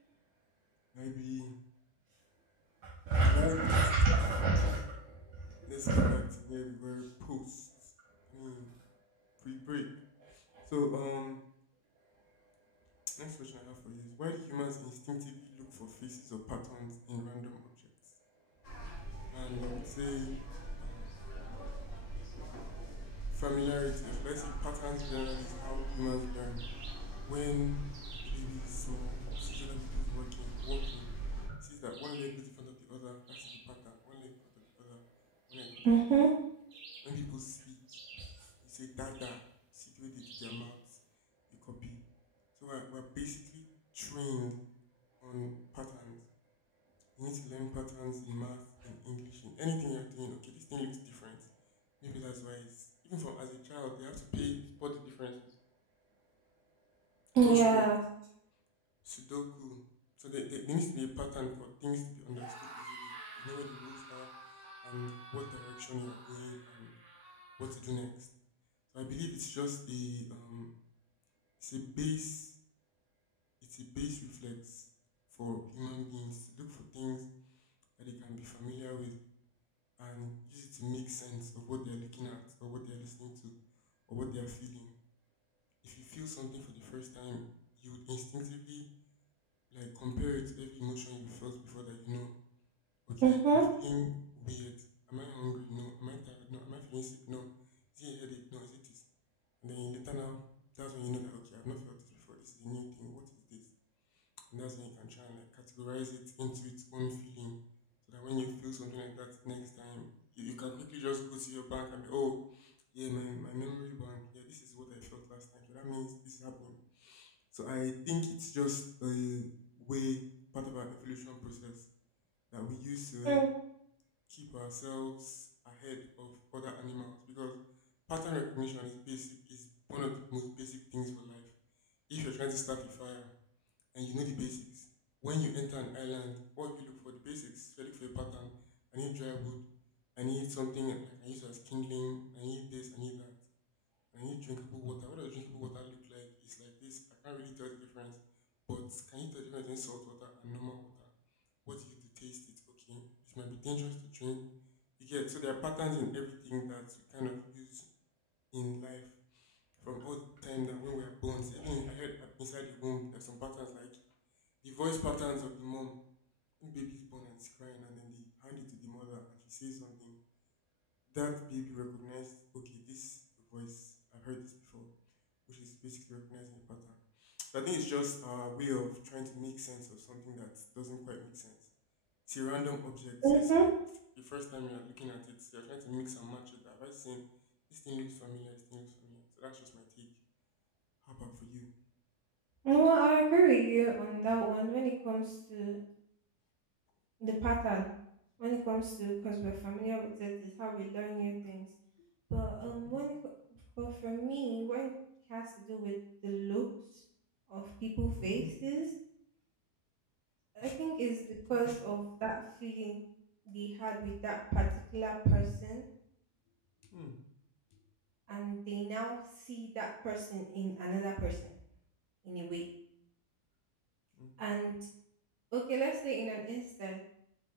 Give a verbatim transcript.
Maybe learn let's go back to where we were post I mean pre break. So um next question I have for you is why do humans instinctively look for faces or patterns in random objects? And I would say familiarity, or should I say patterns generally is how humans learn. When the baby is small, sees other people working, walking, sees that one leg goes in front of the other, that's the pattern. One leg in front of the other, one leg in front of the other. Mm-hmm. When people sleep, you say dada, see the way they do their mouths, you copy. So we're, we're basically trained on patterns. You need to learn patterns in math, in English, in anything you're doing. Okay, this thing looks different. Maybe that's why it's even from as a child they have to pay spot the differences. Crossword, Yeah. Sudoku. So there, there needs to be a pattern for things to be understood easily. You know where the rules are and what direction you're going and what to do next. So I believe it's just a um it's a base it's a base reflex for human beings to look for things that they can be familiar with and use it to make sense of what they're looking at or what they're listening to or what they're feeling. If you feel something for the first time, you would instinctively like compare it to every emotion you felt before that you know, okay, I'm Mm-hmm. feeling weird. Am I hungry? No. Am I tired? No. Am I feeling sick? No. Is it a headache? No. Is it this? And then you later now, that's when you know that okay, I've not felt this before. This is a new thing. What is this? And that's when you can try and like categorize it into its own feeling. So that when you feel something like that next time, you, you can quickly just go to your bank and be, oh, yeah, my, my memory bank, yeah, this is what I felt last time. So that means this is happening. So I think it's just a way, part of our evolution process that we use to Mm. keep ourselves ahead of other animals because pattern recognition is basic is one of the most basic things for life. If you're trying to start a fire and you know the basics, when you enter an island, what you look for the basics, you look for a pattern. I need dry wood, I need something like I use as kindling, I need this, I need that. I need drinkable water. What does drinkable water look like? It's like this. I can't really tell the difference. But can you tell the difference between salt water and normal water? What if you taste it? Okay. It might be dangerous to drink. You get so there are patterns in everything that we kind of use in life from all the time that when we are born. So even I heard that inside the womb there's some patterns like the voice patterns of the mom. When baby is born and is crying and then they hand it to the mother and she says something, that baby recognized, okay, this voice, I've heard this before, which is basically recognizing a pattern. So I think it's just a way of trying to make sense of something that doesn't quite make sense. It's a random object. So it's like Mm-hmm. the first time you're looking at it, you're trying to mix and match it. Have I seen this thing looks familiar, this thing looks familiar. So that's just my take. How about for you? Well, I agree with you on that one when it comes to the pattern. When it comes to because we're familiar with it, it's how we learn new things. But um, when it, co- but for me, when it has to do with the looks of people faces, I think it's because of that feeling they had with that particular person, Hmm. and they now see that person in another person in a way. Hmm. And okay, let's say in an instant.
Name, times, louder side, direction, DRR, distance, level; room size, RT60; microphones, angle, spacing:
voice 1, 0.9-1.5 3.2-3.6 5.6-7.7 8.3-8.7 9.4-9.9 10.3-10.4 10.7-11.4 13.2-17.6 19.3-20.3 20.8-21.1 23.3-26.6 27.3-27.8 28.3-31.1 31.6-34.3 34.8-35.0 35.5-35.7 37.0-37.8 38.6-39.4 39.7-40.8 41.6-42.0 42.6-43.6 43.9-44.5 45.2-46.2 47.2-51.4 52.0-52.7 53.1-55.5 57.4-57.9 59.0-59.8 60.2-64.3 64.8-66.9 67.6-68.1 68.9-70.7 71.6-72.5 73.7-74.8 75.4-77.2 78.0-79.1 80.0-83.5 84.1-84.9 85.8-87.4 87.8-88.8 89.7-92.3 93.3-93.4 93.8-94.1 94.4-94.7 95.1-97.4 98.0-98.9 99.6-100.4 100.8-103.2 103.5-103.6 104.5-107.5 108.1-110.0 110.4-119.5 119.8-120.2 120.5-121.7 122.5-123.4 124.3-127.5 128.1-131.4 132.1-133.3 133.9-134.9 135.2-138.5 138.9-139.6 140.2-143.3 144.1-148.1 148.7-151.1 151.7-152.4 152.9-153.0 153.3-154.4 155.0-156.8 157.1-157.8 158.5-159.1 159.4-159.5 159.8-163.9 164.6-166.0 166.6-169.2 169.5-170.1 171.1-172.3 172.9-173.2 173.5-174.4 174.7-174.9 175.5-177.0 177.2-180.5 180.8-181.5 182.3-183.1 183.6-183.7 184.2-185.2 185.5-187.2 187.7-190.0 191.1-191.7 202.8-203.0 208.2-208.5 210.6-210.8 211.7-211.8 216.9-217.1 224.2-224.3, left 5 dB, 75° left, 4 dB, 1.1 m, -42 dB
voice 2, 2.8-6.1 10.5-10.7 22.4-22.5 35.8-36.3 38.2-38.3 57.3-58.0 93.2-93.7 123.2-123.5 183.2-183.7 192.6-195.8 197.2-197.9 198.4-201.7 202.3-203.1 203.8-204.9 205.3-206.0 206.2-206.6 206.9-207.0 207.5-208.9 210.5-213.0 213.5-214.7 214.9-215.8 218.3-221.5 222.2-222.7 224.4-224.8 225.5-227.0, right 4 dB, 65° right, -3 dB, 0.8 m, -31 dB
sound 1, 18.6-31.5, right 1 dB, 55° left, 1.2 m, -41 dB
sound 2, 25.0-25.5 26.6-27.2 27.9-28.5 29.3-29.8 30.6-31.1 31.9-32.4 33.3-33.7 35.5-36.0 36.7-37.4 37.9-38.5 39.1-39.5 40.2-40.7, right 3 dB, 85° right, 1.3 m, -51 dB
sound 3, 62.3-67.7, right 2 dB, 40° right, 1.7 m, -50 dB
3.5 x 3.2 x 2.7 m, 0.68 s
omnidirectional pair, 1.7 m